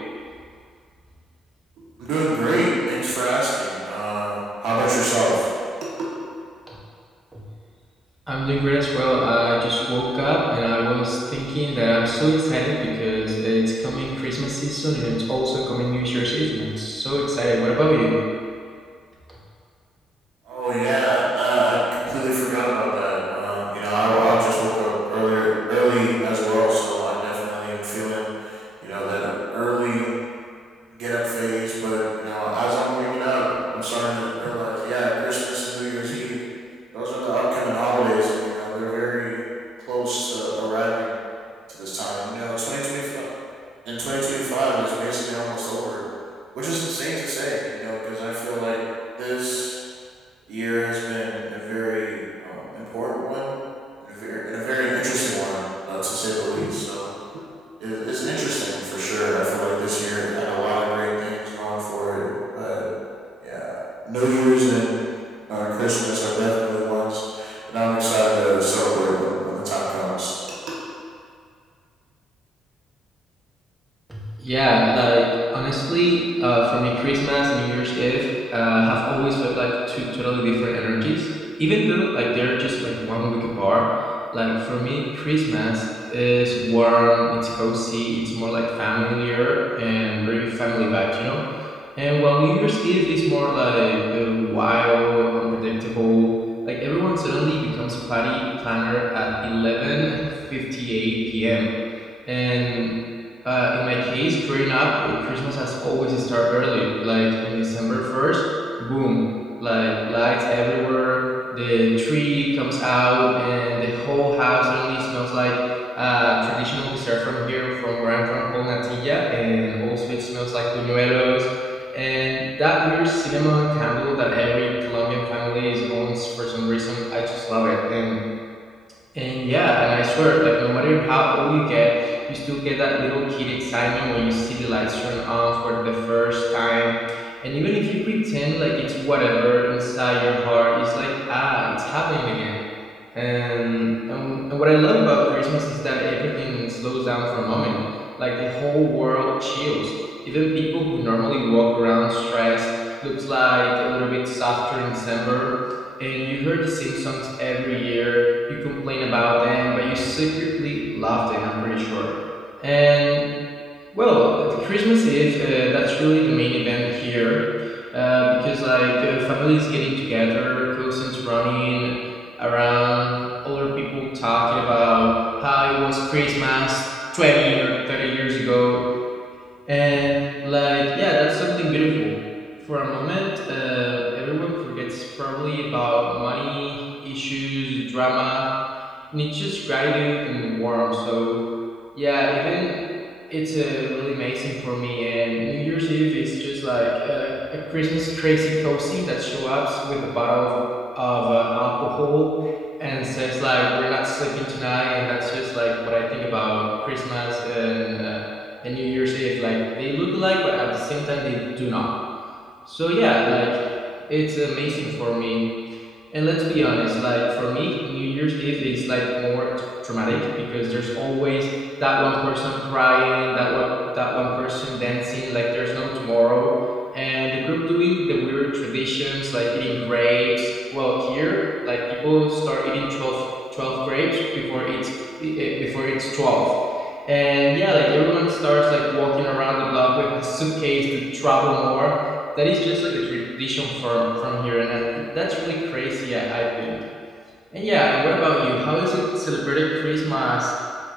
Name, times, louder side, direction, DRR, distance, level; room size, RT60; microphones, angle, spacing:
voice 1, 2.0-5.5 6.0-6.1 20.5-30.1 31.0-33.5 33.7-36.4 36.9-39.4 39.9-41.1 41.7-43.3 43.9-46.0 46.5-48.8 49.2-49.8 50.5-53.5 54.0-57.1 57.8-62.9 63.4-63.8 64.1-65.1 65.5-70.4, right 1 dB, 80° right, -6 dB, 0.7 m, -24 dB
voice 2, 8.3-18.2 74.1-81.3 81.6-83.9 84.3-91.7 92.0-96.4 96.6-100.2 100.5-101.7 102.3-102.9 103.4-108.4 108.8-109.2 109.6-121.5 121.9-128.2 129.1-142.6 143.1-147.8 148.2-149.9 150.2-155.5 156.0-162.1 162.6-163.3 163.9-172.0 172.4-173.2 173.4-175.1 175.4-176.8 177.1-178.9 179.7-182.2 182.6-188.5 189.1-191.4 191.9-192.8 193.3-200.6 201.0-202.5 202.8-208.3 208.6-211.9 212.7-213.7 214.1-215.5 215.7-215.8 216.1-219.6 219.8-221.5 221.8-226.6 226.9-233.2 233.6-234.9 235.2-242.0 242.4-246.8 247.5-250.5, equal, 10° right, -5 dB, 0.6 m, -22 dB
4.3 x 2.1 x 2.4 m, 2.1 s
cardioid pair, 90°, 0 cm